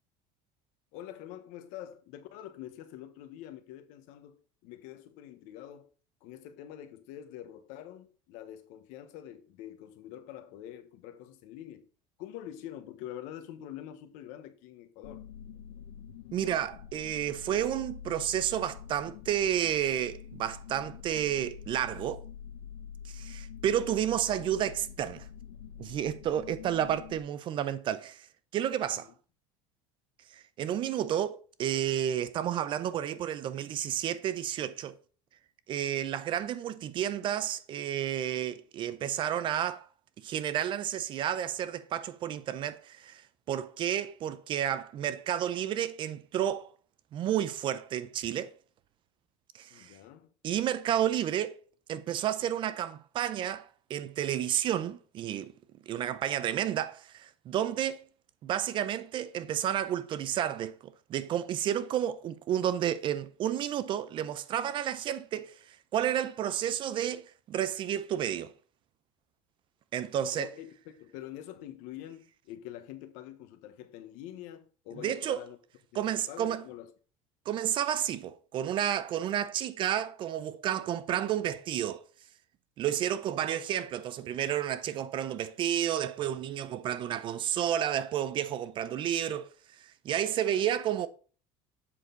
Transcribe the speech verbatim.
Hola Germán, ¿cómo estás? De acuerdo a lo que me decías el otro día, me quedé pensando, me quedé súper intrigado con este tema de que ustedes derrotaron la desconfianza de- del consumidor para poder comprar cosas en línea. ¿Cómo lo hicieron? Porque la verdad es un problema súper grande aquí en Ecuador. Mira, eh, fue un proceso bastante, bastante largo, pero tuvimos ayuda externa. Y esto, esta es la parte muy fundamental. ¿Qué es lo que pasa? En un minuto, eh, estamos hablando por ahí por el dos mil diecisiete, dieciocho, eh, las grandes multitiendas eh, empezaron a generar la necesidad de hacer despachos por internet. ¿Por qué? Porque a Mercado Libre entró muy fuerte en Chile Ya, y Mercado Libre empezó a hacer una campaña en televisión y, y una campaña tremenda donde básicamente empezaron a culturizar de, de cómo- hicieron como un, un- donde en un minuto le mostraban a la gente cuál era el proceso de recibir tu pedido. Entonces, ok, perfecto. Pero en eso te incluyen eh, que la gente pague con su tarjeta en línea o de vaya a pagar hecho, otros tipos de comenz- pagos come- como las... comenzaba así, po, con una, con una chica como buscando, comprando un vestido. Lo hicieron con varios ejemplos. Entonces, primero era una chica comprando un vestido, después un niño comprando una consola, después un viejo comprando un libro. Y ahí se veía como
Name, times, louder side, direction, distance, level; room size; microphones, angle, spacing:
voice 1, 0.9-5.9 6.2-11.9 12.2-15.3 28.9-29.1 49.7-50.3 70.3-75.6 75.9-76.9, left 11 dB, 65° left, 1.2 m, -45 dB
sound 1, 15.0-27.2, left 8 dB, 90° left, 1.0 m, -46 dB
voice 2, 16.3-22.2 23.0-25.3 25.8-28.3 28.5-29.1 30.3-35.0 35.7-39.9 40.2-43.2 43.5-46.7 47.1-48.5 49.5-50.0 50.4-51.6 51.9-55.5 55.9-58.0 58.4-68.5 69.9-70.5 75.0-75.4 75.9-76.6 77.5-82.0 82.8-89.5 89.8-91.1, right 10 dB, 35° right, 0.5 m, -31 dB
7.6 x 6.2 x 3.9 m
cardioid pair, 155°, 14 cm